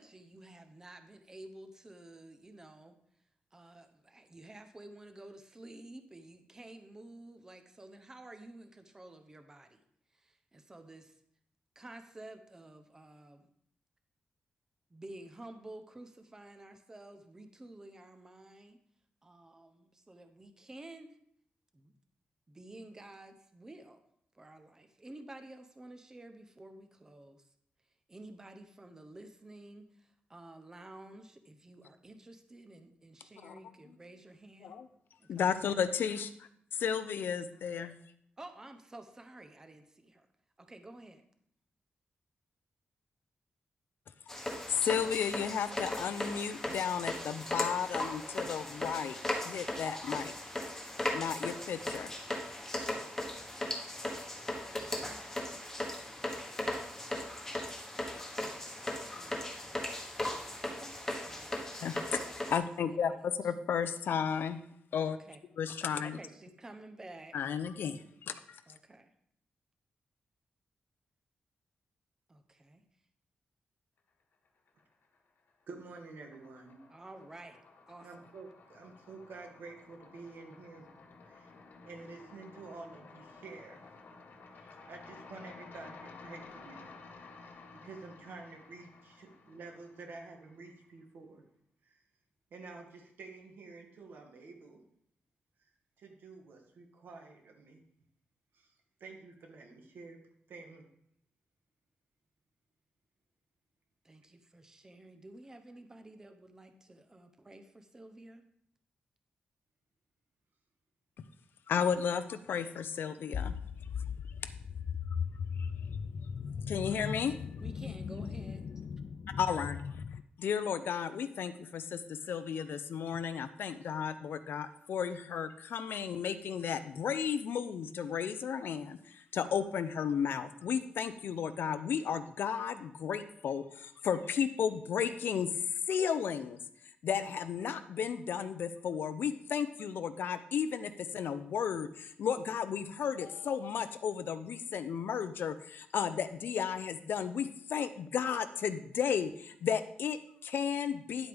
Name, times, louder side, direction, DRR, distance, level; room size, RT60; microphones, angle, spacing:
voice 1, 0.0-3.0 3.5-9.8 10.1-11.1 11.8-13.5 14.9-18.8 19.2-21.1 21.7-21.9 22.5-24.0 24.3-27.5 28.1-34.8 35.4-35.6 38.4-40.3 40.6-41.2 58.3-61.6 62.9-63.2 64.9-65.4 66.0-67.5 68.7-69.1 72.3-72.8 76.9-77.6 77.9-78.3 104.0-108.5 117.6-118.6, right 1 dB, 15° right, 7 dB, 0.7 m, -52 dB
voice 2, 35.3-36.3 36.8-38.0 44.3-44.4 44.7-49.2 49.4-50.3 51.1-52.1 61.8-62.2 62.5-64.6 64.9-65.2 65.6-66.2 67.3-68.6 111.7-113.5 115.6-115.7 116.7-117.3 119.4-119.8 120.4-135.5 135.9-136.6 137.0-151.3, left 7 dB, 85° left, 12 dB, 0.6 m, -33 dB
sound 1, 44.3-62.6, left 1 dB, 10° left, 1.3 m, -38 dB
sound 2, 74.4-75.2 75.5-90.7, left 4 dB, 65° left, 1.3 m, -54 dB
voice 3, 75.7-76.8 78.0-80.9 81.3-81.5 81.8-84.0 84.5-86.9 87.4-87.6 87.8-91.4 91.8-92.0 92.5-94.8 95.6-95.7 96.0-97.8 98.5-98.7 99.0-100.2 100.5-100.8, right 3 dB, 80° right, 2 dB, 1.9 m, -50 dB
sound 3, 113.3-120.2, left 6 dB, 50° left, 0.3 m, -38 dB
10.5 x 8.0 x 3.5 m, 0.69 s
wide cardioid pair, 175°, 3 cm